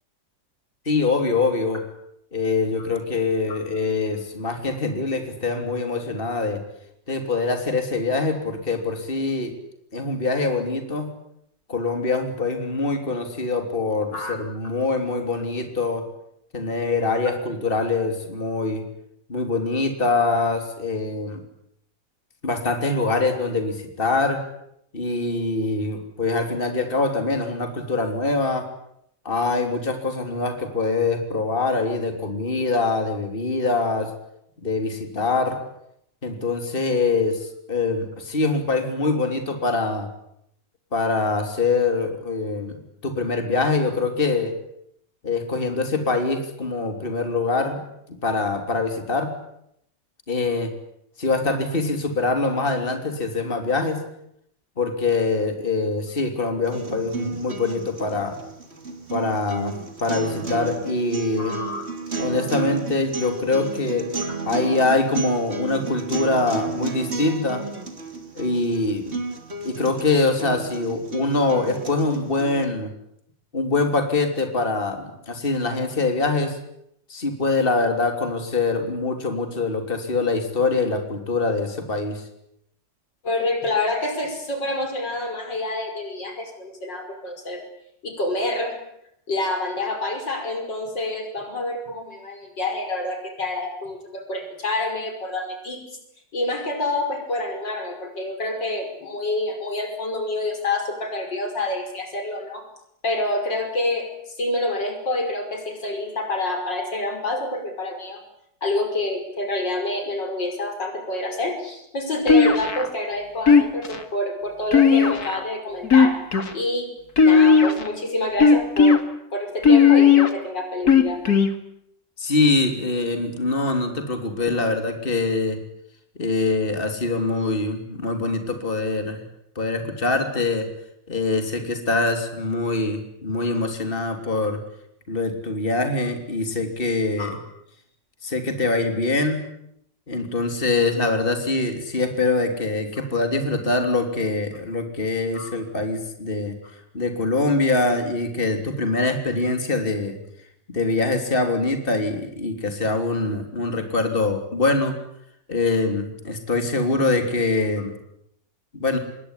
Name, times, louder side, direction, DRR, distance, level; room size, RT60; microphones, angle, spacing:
voice 1, 0.8-1.8 2.3-6.6 7.1-9.5 9.9-11.1 11.7-16.0 16.5-18.8 19.3-21.4 22.4-24.4 24.9-28.7 29.2-34.1 34.6-35.6 36.2-40.1 40.9-42.8 43.0-44.5 45.2-47.8 48.2-49.3 50.3-50.7 51.2-54.0 54.8-58.4 59.1-59.7 60.0-61.5 62.2-64.1 64.4-67.6 68.3-69.2 69.6-72.9 73.5-76.6 77.1-82.2 122.2-125.6 126.2-129.2 129.5-130.6 131.1-134.6 135.1-137.4 138.2-139.4 140.1-146.5 146.9-150.2 150.7-154.9 155.5-157.9 158.7-159.0, left 3 dB, 30° left, 5 dB, 3.5 m, -24 dB
sound 1, 56.6-72.6, right 4 dB, 35° right, 3.4 m, -32 dB
voice 2, 61.4-61.8 83.2-87.6 88.0-88.8 89.3-95.8 96.3-102.6 103.0-104.1 104.4-108.2 108.6-116.2 116.5-116.9 117.2-119.0 119.3-121.2 137.2-137.4 143.0-143.1 145.3-145.5, left 2 dB, 80° left, 5 dB, 6.2 m, -27 dB
sound 2, 112.3-112.9 113.5-114.0 114.7-115.4 115.8-116.5 117.2-117.9 118.4-119.0 119.6-120.3 120.9-121.5, left 6 dB, 60° left, 2.7 m, -15 dB
26.0 x 22.0 x 10.0 m, 0.76 s
omnidirectional pair, 1.9 m